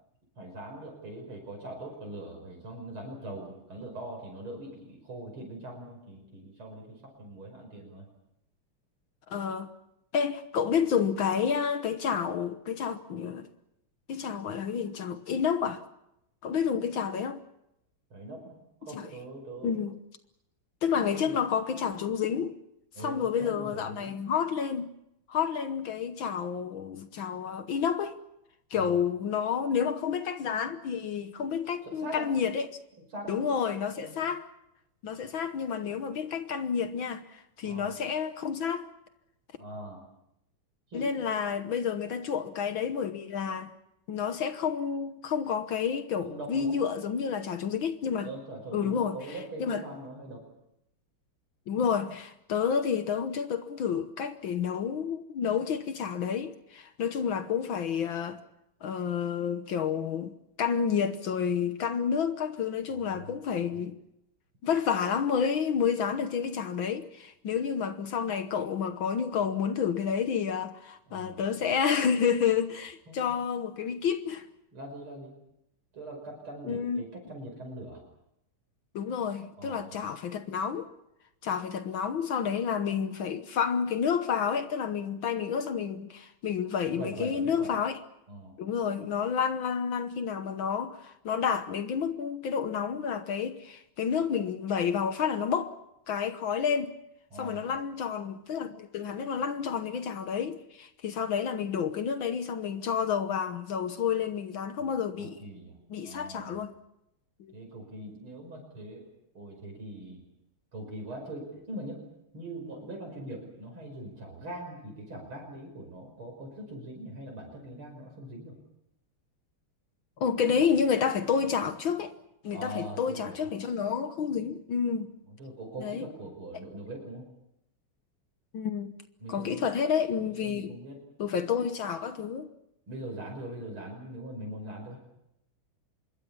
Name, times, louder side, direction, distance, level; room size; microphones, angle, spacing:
voice 1, 0.4-8.1 18.1-18.5 18.8-19.8 21.0-21.4 22.9-24.1 28.7-29.0 31.8-32.3 33.1-33.4 33.9-34.1 37.6-38.0 39.6-40.0 40.9-41.1 46.2-46.8 48.2-50.4 62.9-63.8 71.1-71.7 73.1-73.4 74.7-75.3 75.9-78.0 79.6-80.1 86.9-87.7 88.3-88.5 97.3-97.8 104.8-104.9 105.2-105.8 106.0-106.6 107.5-109.1 109.3-110.2 110.7-112.0 112.3-118.5 122.5-123.5 125.3-127.3 129.2-129.7 130.2-131.0 132.9-135.0, right 1 dB, 75° right, 6.4 m, -42 dB
voice 2, 9.3-9.7 10.1-13.5 14.1-15.8 16.4-17.4 18.9-19.1 19.6-20.0 20.8-22.5 23.0-24.9 25.3-28.2 28.7-32.7 33.3-34.4 35.0-38.9 40.9-43.7 44.1-48.3 48.7-49.2 49.6-49.8 51.7-58.4 58.8-60.3 60.6-63.9 64.6-74.5 76.7-77.0 79.0-80.9 81.4-88.0 88.6-95.8 96.1-96.9 97.4-105.4 105.9-106.7 107.4-107.5 120.2-122.1 122.4-125.1 125.8-126.1 128.5-128.9 129.3-130.7 131.2-132.5, left 7 dB, 70° left, 1.9 m, -30 dB
25.5 x 22.5 x 7.2 m
omnidirectional pair, 2.4 m